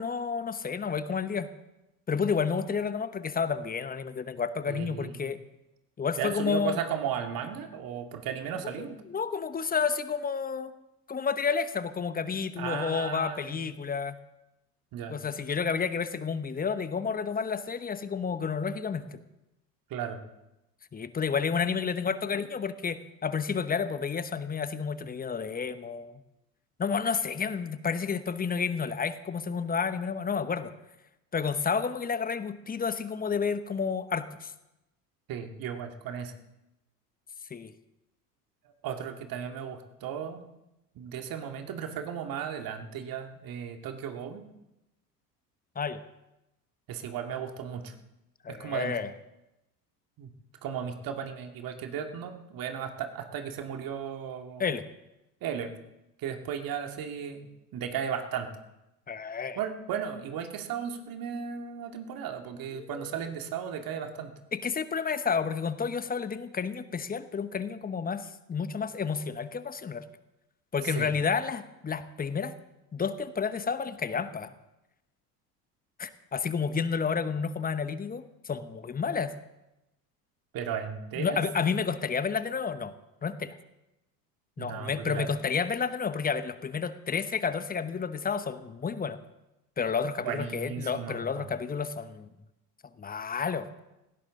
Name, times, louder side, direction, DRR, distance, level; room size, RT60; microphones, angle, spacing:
voice 1, 0.0-1.5 2.1-5.4 6.0-6.8 9.1-10.7 11.1-14.2 15.1-19.2 20.9-26.2 26.8-30.7 31.3-34.5 37.5-37.7 45.7-46.0 48.4-49.1 54.6-54.9 59.1-59.6 62.7-63.1 64.5-70.1 70.7-72.5 72.9-74.5 76.0-79.3 81.2-82.9 83.2-83.5 84.6-89.2 89.8-92.3 93.0-93.7, left 6 dB, 20° left, 13 dB, 1.0 m, -30 dB
voice 2, 4.7-5.3 6.2-9.0 12.6-13.7 14.9-15.2 19.9-20.2 35.3-36.3 38.6-40.4 41.0-44.4 46.9-47.9 48.5-49.0 50.2-50.3 50.6-54.6 55.4-55.7 56.2-58.5 59.6-64.3 70.8-71.1 80.5-81.4 84.6-85.3 90.2-91.5, right 8 dB, 45° right, 5 dB, 2.2 m, -35 dB
19.0 x 17.0 x 3.8 m, 0.94 s
figure-of-eight pair, 70°, 48 cm